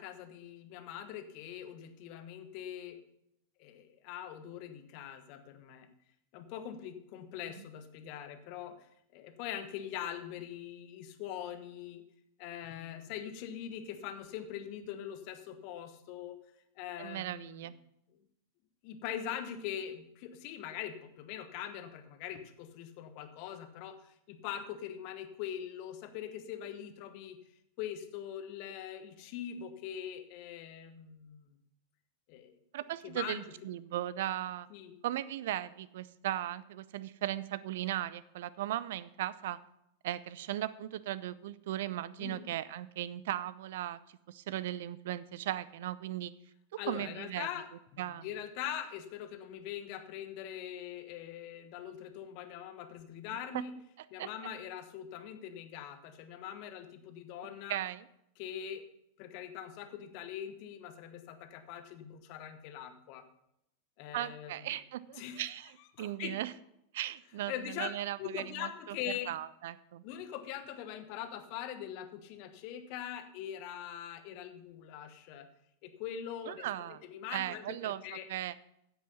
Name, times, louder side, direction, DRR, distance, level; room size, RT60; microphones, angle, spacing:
voice 1, 0.0-3.0 3.6-5.9 6.3-8.8 9.1-12.0 12.4-16.4 16.8-17.7 18.8-27.4 27.8-31.6 32.3-32.6 33.0-33.4 34.7-35.0 42.2-42.5 46.8-53.7 54.1-57.8 58.4-58.8 59.2-63.2 64.0-64.8 65.2-65.4 66.0-66.4 67.5-67.9 68.2-69.3 70.0-75.5 75.8-78.3, left 10 dB, 45° left, 9 dB, 1.1 m, -42 dB
voice 2, 17.0-17.7 32.7-34.7 35.0-39.6 40.0-44.0 44.3-46.3 46.9-47.5 48.0-48.3 53.5-53.6 54.2-54.3 57.7-58.0 64.1-65.7 66.0-66.5 66.9-69.0 69.3-70.0 76.5-77.0 77.3-78.0 78.3-78.5, right 13 dB, 55° right, 17 dB, 0.5 m, -37 dB
9.7 x 8.0 x 5.6 m, 0.79 s
figure-of-eight pair, 90°, 0 cm